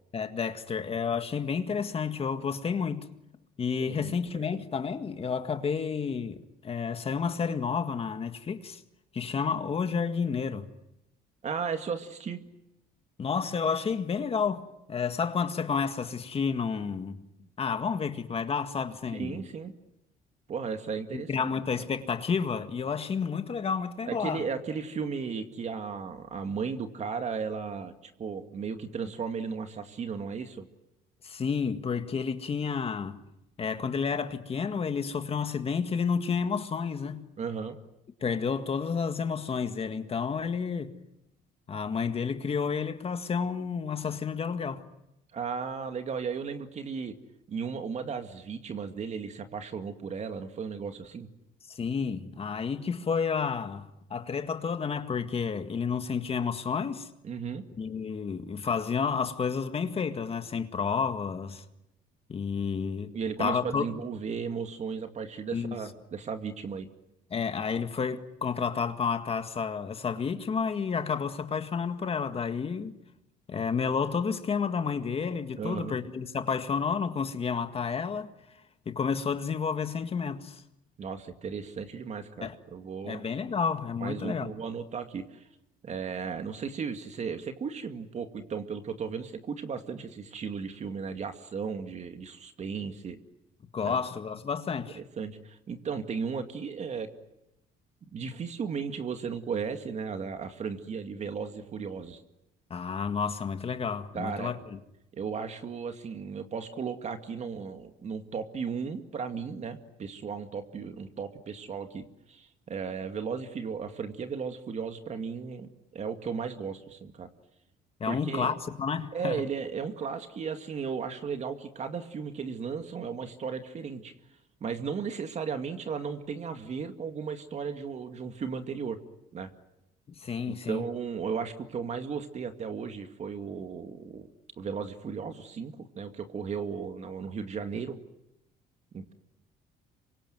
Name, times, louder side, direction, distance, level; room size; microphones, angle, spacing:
voice 1, 0.1-3.1 3.6-8.8 9.1-10.7 13.2-17.2 17.6-19.4 21.1-24.5 31.2-33.2 33.6-37.3 38.2-40.9 41.7-44.8 51.7-57.1 57.8-61.6 62.3-63.9 65.5-65.8 67.3-73.0 73.5-78.3 78.9-80.6 82.4-82.6 83.0-84.5 93.7-95.0 102.7-104.8 118.0-119.4 130.1-130.8, left 6 dB, 35° left, 1.9 m, -30 dB
voice 2, 11.4-12.4 19.1-19.7 20.5-21.5 24.0-30.7 37.4-37.8 45.3-47.2 47.5-51.3 57.2-57.6 63.1-66.9 75.5-76.0 81.0-83.2 84.0-85.5 85.8-93.2 93.8-94.0 95.0-97.1 98.1-102.2 104.1-104.6 105.1-117.3 118.1-118.5 119.1-124.1 124.6-129.0 129.3-129.5 130.4-134.3 134.6-138.0 138.9-139.1, right 6 dB, 45° right, 2.2 m, -35 dB
26.5 x 23.5 x 9.4 m
cardioid pair, 110°, 17 cm